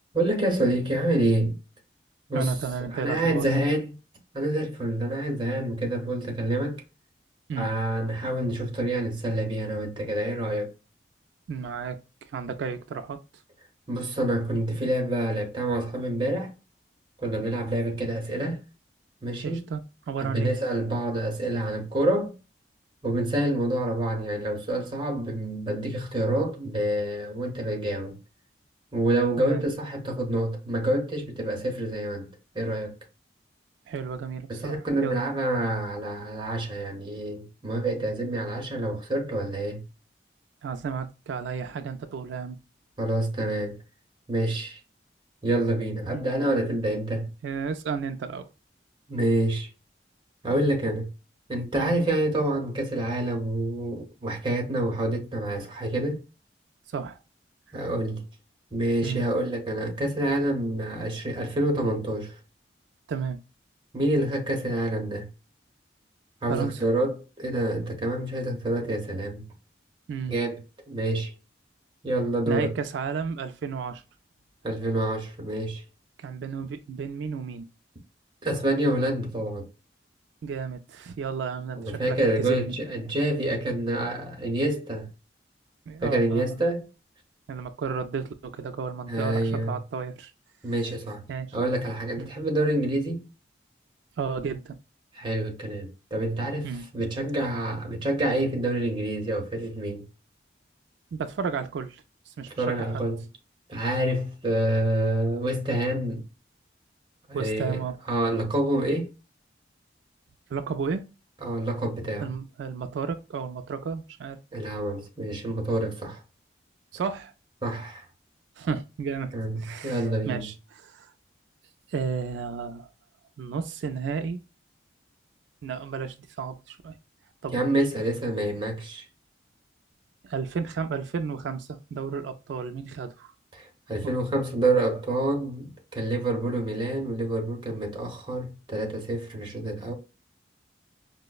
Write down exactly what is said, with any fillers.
بقول لك يا صديقي عامل ايه؟ أنا بص، تمام، أنت إيه انا قاعد الأخبار؟ زهقان. انا زي الفل، انا قاعد زهقان وكده فقلت اكلمك. مم. آه نحاول نشوف طريقة نتسلى بيها انا وانت كده، ايه رأيك؟ معاك. عندك أي اقتراحات؟ بص، انا كنت في لعبة لعبتها مع اصحابي امبارح. كنا بنلعب لعبة كده اسئلة. ماشي. قشطة، عبارة عن إيه؟ بنسأل بعض اسئلة عن الكورة، وبنسهل الموضوع على بعض. يعني لو السؤال صعب بن- بديك اختيارات ب... وانت بتجاوب. ولو جاوبت تمام. صح بتاخد نقطة، ما جاوبتش بتبقى صفر زي ما انت. ايه رأيك؟ حلوة جميلة بس احنا بصراحة، كنا يلا. بنلعبها على على العشاء. يعني ايه موافق تعزمني على العشاء لو خسرت ولا ايه؟ هعزمك على أي حاجة أنت تقولها يعني. خلاص تمام. ماشي. يلا بينا، مم. أبدأ أنا ولا تبدأ أنت؟ إيه، اسألني أنت الأول. ماشي. أقول لك أنا. أنت عارف يعني طبعا كأس العالم و... وحكاياتنا وحوادثنا معاه، صح كده؟ صح. هقول لي. ماشي، مم. هقول لك أنا كأس العالم عشرين ألفين وتمنتاشر. تمام. مين اللي خد كأس العالم ده؟ عاوز فرنسا. اختيارات؟ إيه ده، أنت كمان مش عايز اختيارات؟ يا سلام. مم. جامد، ماشي. يلا نهائي دورك. كأس عالم ألفين وعشرة. ألفين وعشرة، ماشي. كان بين وبي- بين مين ومين؟ اسبانيا وهولندا طبعا. جامد. يلا يا عم، أنت انا شكلك فاكر جول هتكسبني. تش- تشافي كان انيستا. فاكر آه. انيستا. لما الكورة ردت له كده جوه المنطقة راح شاطها على ايوه. الطاير. ماشي صح. ماشي. اقول لك على حاجه، انت بتحب الدوري الانجليزي؟ آه جدا. حلو الكلام. طب انت مم. عارف بتشجع بتشجع ايه في الدوري الانجليزي او فرقه مين؟ بتفرج على الكل، بس مش بتفرج بشجع على حد. الكونس. عارف آه... ويست هام. ويست هام، اه. اه لقبهم ايه؟ لقبه ايه؟ اه اللقب بتاعه. الم- المطارق او المطرقة، مش عارف. الهاونز، ماشي المطارق، صح. صح. صح. جامد. تمام. يلا بينا. ماشي. آه نص نهائي. لا بلاش، دي صعبة شوية. يا طب. عم اسأل اسأل ما يهمكش. ألفين وخمسة ألفين وخمسة دوري الأبطال مين خده؟ ألفين وخمسة دوري أبطال. كان ليفربول وميلان، وليفربول كان متأخر ثلاثة صفر في الشوط الأول.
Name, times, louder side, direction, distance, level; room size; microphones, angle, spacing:
voice 1, 0.1-1.5 2.3-2.5 2.9-3.9 4.3-6.8 7.5-10.7 13.9-16.5 17.2-18.6 19.2-19.6 20.2-22.3 23.0-28.2 28.9-32.3 32.5-32.9 34.5-39.8 43.0-43.8 44.3-44.8 45.4-47.3 49.1-49.7 50.4-51.1 51.5-56.2 57.7-58.2 58.7-62.3 63.9-65.3 66.4-69.5 70.3-70.6 70.9-71.3 72.0-72.7 74.6-75.8 78.4-79.7 81.7-85.1 86.0-86.9 89.1-89.7 90.6-91.2 91.5-93.3 95.1-100.0 102.6-103.2 103.7-106.2 107.3-107.8 108.1-109.1 111.4-112.3 114.5-116.2 117.6-118.0 119.3-120.4 127.5-129.0 133.6-139.9, right 1 dB, 25° right, 0.7 m, -27 dB
voice 2, 2.3-3.5 7.5-7.7 11.5-12.0 12.3-13.2 19.4-19.8 20.1-20.6 29.4-29.6 33.9-35.2 40.6-42.6 46.1-46.2 47.4-48.5 51.7-52.0 56.9-57.2 57.7-57.9 59.0-59.2 63.1-63.4 66.5-66.8 70.1-70.4 72.5-74.0 76.2-77.7 80.4-82.7 85.9-86.5 87.5-90.3 91.3-91.6 92.2-92.3 94.2-94.8 96.6-96.9 101.1-103.0 107.3-108.0 110.5-111.1 112.2-114.4 116.9-117.3 118.6-121.1 121.9-122.9 123.4-124.4 125.6-127.0 127.4-127.6 130.2-133.3, right 6 dB, 80° right, 0.3 m, -33 dB
5.0 x 2.0 x 2.3 m
head